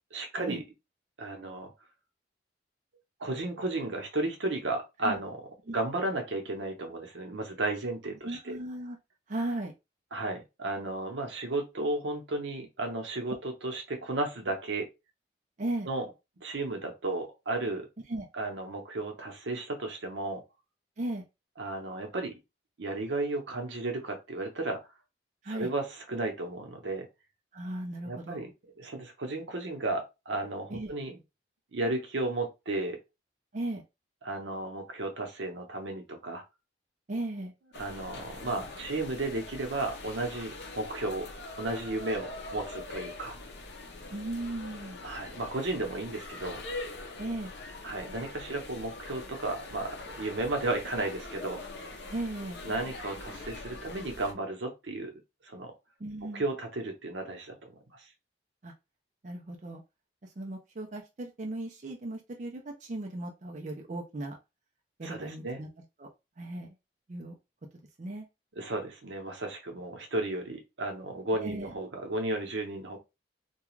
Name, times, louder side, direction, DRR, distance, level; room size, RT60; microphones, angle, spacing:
voice 1, 0.1-0.6 1.2-1.7 3.2-5.4 5.7-8.6 10.1-14.9 15.9-16.1 16.4-17.9 18.3-20.4 21.6-22.4 22.8-24.9 25.5-27.1 28.0-28.5 28.8-31.2 31.7-33.0 34.2-36.4 37.8-41.3 41.6-43.4 45.0-46.6 47.8-51.6 52.6-55.1 55.4-55.7 56.3-58.1 65.0-65.6 68.6-73.0, right 2 dB, 85° right, 4 dB, 0.8 m, -34 dB
voice 2, 8.2-9.0 9.3-9.7 15.6-15.9 18.1-18.3 21.0-21.2 25.4-25.7 27.5-28.5 30.7-30.9 33.5-33.8 37.1-37.5 44.1-45.0 47.2-47.5 52.1-52.6 56.0-56.5 58.6-58.7 59.2-59.8 60.2-64.4 65.0-65.7 66.0-66.1 66.4-66.7 67.1-67.3 68.0-68.3 71.3-71.7, right 1 dB, 40° right, 2 dB, 0.4 m, -36 dB
sound 1, 37.7-54.3, left 2 dB, 65° left, 0.6 m, -43 dB
2.4 x 2.2 x 3.0 m, 0.25 s
head